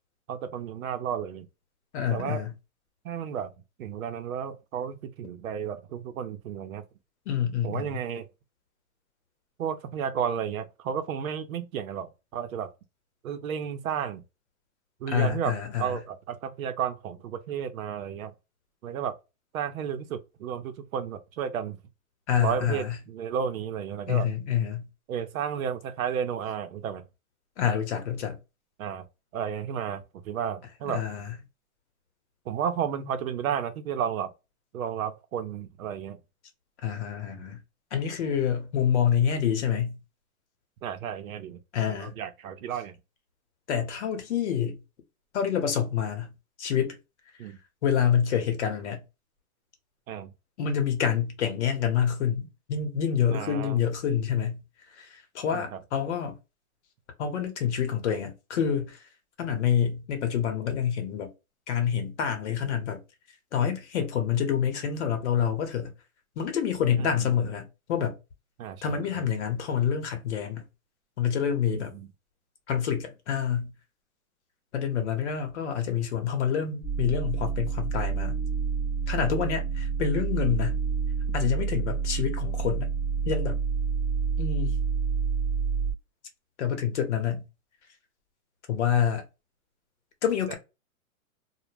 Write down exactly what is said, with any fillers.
เอาแต่ความอยู่หน้ารอดอะไรอย่างนี้อ่าแต่ว่าอ่าถ้ามันแบบถึงเวลานั้นแล้วเขาคิดถึงใจแบบทุกทุกคนจริงๆอะไรเงี้ยอืมอืมผมว่ายังไงพวกทรัพยากรอะไรเงี้ยเขาก็คงไม่ไม่เกี่ยงกันหรอกเขาอาจจะแบบเร่งสร้างเรือ่าอที่แบอ่าบอ่าเอาเอาทรัพยากรของทุกประเทศมาอะไรเงี้ยแล้วก็แบบสร้างให้เร็วที่สุดรวมทุกๆคนแบบช่วยกันอ่าอ่าร้อยประเทศในโลกนี้อะไรเงี้ยแล้วเออก็แบบเออเออสร้างเรือคล้ายๆเรือโนอาห์รู้จักไหมอ่ารู้จักรู้จักอ่าอะไรอย่างนี้ขึ้นมาผมคิดว่าถ้าอ่แบบ าผมว่าพอมันพอจะเป็นไปได้นะที่จะรองรับรองรับคนอะไรเงี้ยอ่าอ่าอันนี้คือมุมมองในแง่ดีใช่ไหมน่าใช่แง่ดีอ่ผมอยากา หาที่รอดเนี่ยแต่เท่าที่เท่าที่เราประสบมานะชีวิตอืมเวลามันเกิดเหตุการณ์แบบเนี้ยอ่ามันจะมีการแข่งแย่งกันมากขึ้นยิ่งยิ่งเยอะอ่ขึ้นยิ่งเยอะาขึ้นใช่ไหมเพราะว่าอ่าครับเขาก็เขาก็นึกถึงชีวิตของตัวเองอะคือขนาดในในปัจจุบันมันก็ยังเห็นแบบการเห็นต่างเลยขนาดแบบต่อให้เหตุผลมันจะดู make sense สำหรับเราเราก็เถอะมันก็จะมีคนเห็นต่างเสมออืมอะว่าแบบอ่าทำไมไม่ใช่ใช่ทำอย่างนั้นพอมันเริ่มขัดแย้งอะมันก็จะเริ่มมีแบบอืมคอนฟ lict อะอ่า ประเด็นแบบนั้นก็ก็อาจจะมีส่วนพอมันเริ่มมีเรื่องของความเป็นความตายมาขนาดทุกวันเนี้ยเป็นเรื่องเงินนะอาจจะยังไม่ถึงแบบชีวิตของคนอ่ะยังแบบอืมแต่พอถึงจุดนั้นนะผมว่าก็มีโอกาส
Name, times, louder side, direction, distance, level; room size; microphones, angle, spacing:
voice 1, 0.3-1.5 2.1-2.4 3.0-3.5 3.8-6.8 7.6-8.3 9.6-12.7 13.2-14.2 15.0-18.3 18.8-19.2 19.5-21.8 22.4-24.3 25.1-27.0 28.8-29.1 29.3-31.0 32.5-34.3 34.7-36.2 40.8-43.0 47.4-47.6 50.1-50.3 53.3-53.8 55.5-55.8 66.9-67.3 68.6-69.3 71.7-72.1 90.5-90.6, right 8 dB, 70° right, 0.6 m, -32 dB
voice 2, 1.9-2.5 7.3-8.0 15.1-15.9 22.3-22.9 24.1-24.9 27.6-28.4 30.8-31.3 36.8-37.6 37.9-40.0 41.7-42.1 43.7-44.8 45.3-46.3 46.6-47.0 47.8-49.0 50.6-54.6 54.9-56.4 57.2-59.0 59.4-61.3 61.7-63.0 63.5-65.9 66.4-68.2 68.8-70.7 71.2-71.9 72.7-73.7 74.7-78.4 79.1-80.8 81.3-82.9 83.3-83.6 84.4-84.8 86.6-87.5 88.7-89.2 90.2-90.5, left 8 dB, 50° left, 0.9 m, -27 dB
sound 1, 76.8-85.9, right 6 dB, 10° right, 0.3 m, -28 dB
2.2 x 2.0 x 3.1 m
hypercardioid pair, 145°, 44 cm